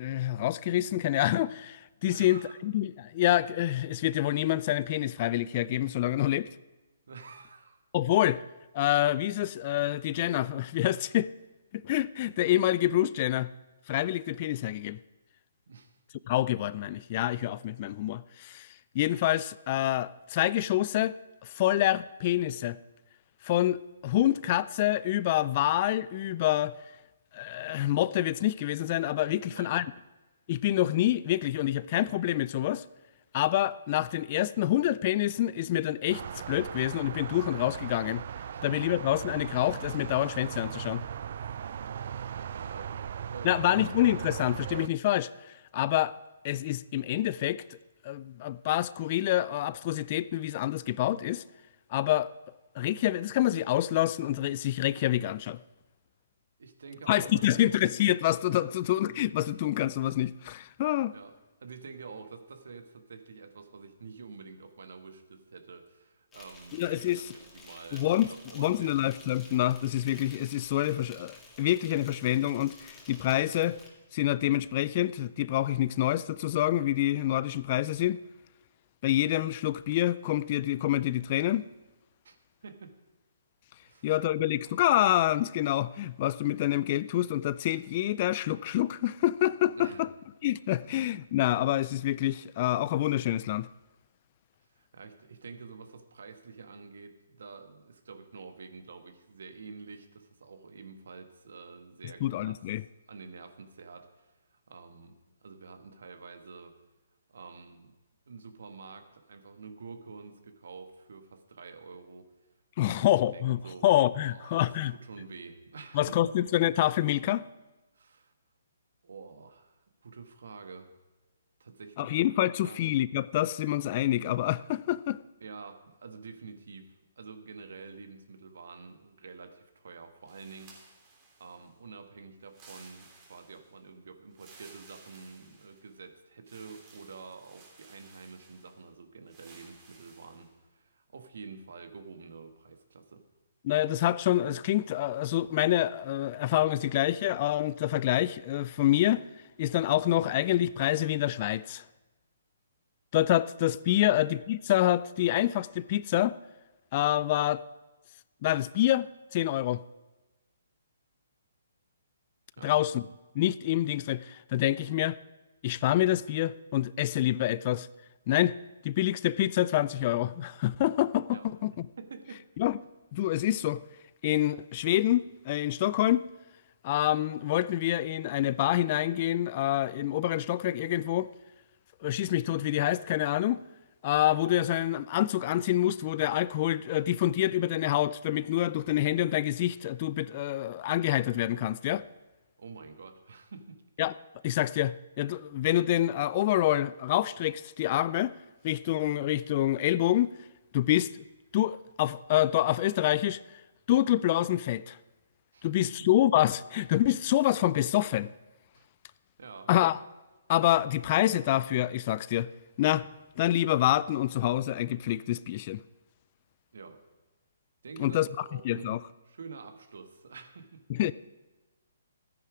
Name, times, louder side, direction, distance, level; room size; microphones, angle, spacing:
voice 1, 0.0-6.5 7.9-8.4 8.7-11.3 11.7-13.5 13.9-15.0 16.3-18.7 18.9-21.1 21.4-22.8 23.4-26.7 27.3-29.9 30.5-32.8 33.3-38.2 38.6-41.0 43.4-45.3 45.7-46.1 46.4-47.8 48.0-51.4 51.9-52.3 52.8-55.6 57.1-61.1 66.7-67.2 67.9-68.3 68.5-73.8 74.1-78.2 79.0-81.6 84.0-90.1 90.4-93.7 102.2-102.8 112.8-114.9 115.9-117.4 122.0-125.2 143.6-149.2 149.6-151.8 153.1-156.4 156.9-157.6 158.4-159.8 162.6-163.0 163.4-165.2 165.6-167.9 168.3-168.5 168.8-171.9 172.6-172.8 173.1-173.8 174.2-176.2 176.8-181.3 182.0-183.6 184.0-192.1 194.0-194.1 194.4-198.3 198.6-200.3 200.7-201.1 201.5-203.4 203.9-205.0 205.6-208.3 209.7-210.0 210.5-212.5 212.8-213.1 213.4-215.8 218.0-219.0 220.9-221.1, left 14 dB, 40° left, 0.3 m, -27 dB
voice 2, 2.0-2.6 7.1-7.8 15.7-16.0 29.4-29.9 38.5-38.9 41.6-41.8 42.5-43.8 56.6-57.7 58.6-58.7 61.1-61.3 61.6-68.9 82.2-82.4 82.6-83.0 83.8-84.1 89.7-90.0 90.8-90.9 94.7-102.6 103.1-106.8 107.3-107.9 108.3-112.3 112.8-113.9 114.2-116.3 117.9-118.3 119.0-120.9 121.6-122.8 125.4-130.8 131.4-143.2 154.0-154.1 162.6-162.8 171.3-171.5 172.0-172.4 192.6-193.8 205.5-206.0 208.7-208.9 209.4-209.7 216.7-217.0 217.8-220.8, right 4 dB, 70° right, 1.4 m, -47 dB
sound 1, 36.1-44.9, right 8 dB, 55° right, 0.3 m, -38 dB
Insect, 66.3-73.9, left 3 dB, 15° left, 2.3 m, -52 dB
sound 2, 130.3-131.8 132.4-133.8 134.3-136.0 136.4-138.8 139.3-140.5, right 3 dB, 30° right, 3.0 m, -56 dB
13.5 x 9.7 x 4.9 m
hypercardioid pair, 145°, 0 cm